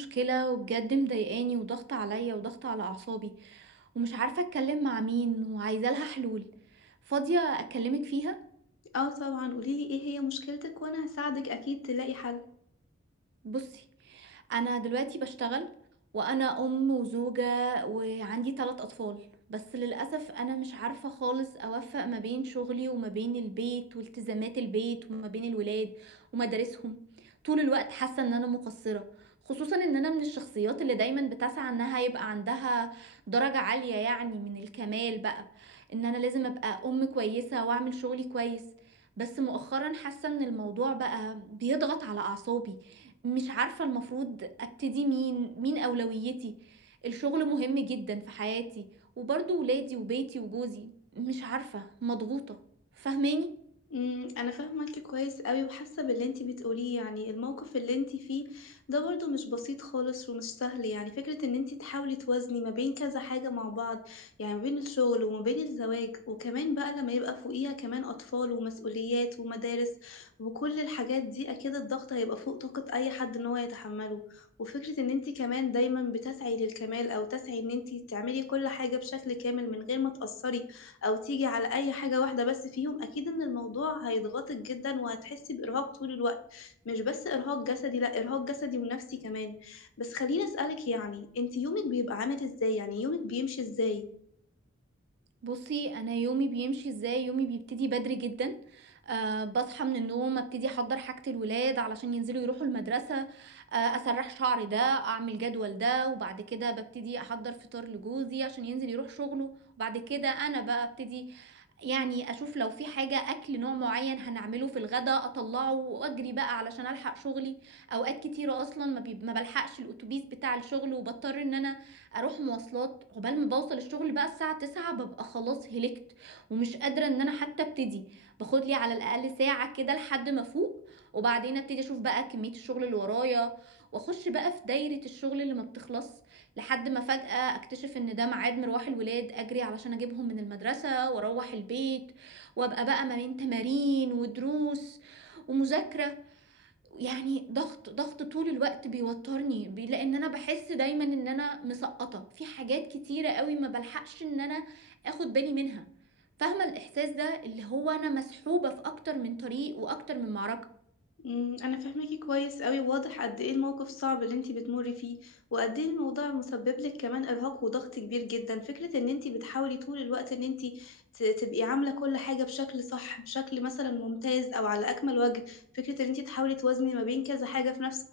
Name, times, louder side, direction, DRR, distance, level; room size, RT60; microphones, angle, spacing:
voice 1, 0.0-6.5 7.1-8.4 13.4-13.8 14.1-15.7 16.1-19.2 19.5-27.0 27.4-29.0 29.5-38.6 39.2-46.5 47.0-48.9 49.2-52.6 53.0-53.5 95.4-109.5 109.8-125.9 126.2-133.5 133.9-146.1 146.9-155.8 156.4-160.6, right 4 dB, 50° right, 11 dB, 0.3 m, -32 dB
voice 2, 8.9-12.4 53.9-74.2 74.6-94.1 161.2-178.0, left 4 dB, 70° left, 8 dB, 0.5 m, -32 dB
3.6 x 2.4 x 4.0 m, 0.66 s
head